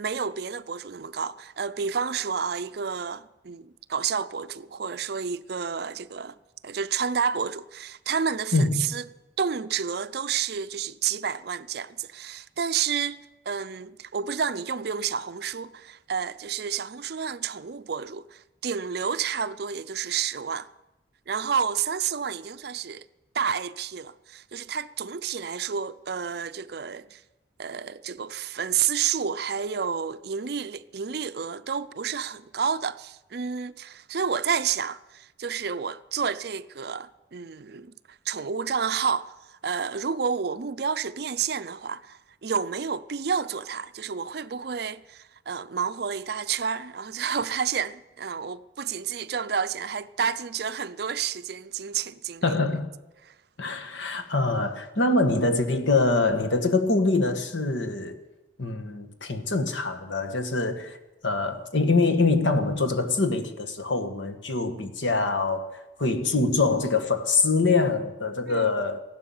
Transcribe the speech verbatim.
没有别的博主那么高。呃，比方说啊，一个嗯搞笑博主，或者说一个这个呃就是穿搭博主，他们的粉嗯丝动辄都是就是几百万这样子。但是嗯，我不知道你用不用小红书，呃，就是小红书上宠物博主顶流差不多也就是十万。然后三四万已经算是大 I P 了，就是它总体来说，呃，这个呃这个粉丝数还有盈利盈利额都不是很高的，嗯，所以我在想，就是我做这个嗯宠物账号，呃，如果我目标是变现的话，有没有必要做它？就是我会不会？呃，忙活了一大圈儿，然后最后发现，嗯，我不仅自己赚不到钱，还搭进去了很多时间、金钱、精力。呃，那么你的这个一个你的这个顾虑呢是嗯挺正常的，就是呃因因为因为当我们做这个自媒体的时候，我们就比较会注重这个粉丝量的这嗯个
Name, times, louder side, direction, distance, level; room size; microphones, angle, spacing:
voice 1, 0.0-6.4 6.6-9.0 9.4-13.2 13.5-20.7 21.3-23.1 23.3-27.2 27.6-52.5 53.3-53.4 68.5-68.7, right 6 dB, 55° right, 0.5 m, -30 dB
voice 2, 8.5-8.9 52.4-52.9 53.6-58.2 58.6-61.0 61.2-65.7 66.0-69.0, left 3 dB, 80° left, 1.4 m, -24 dB
15.5 x 11.5 x 7.1 m
head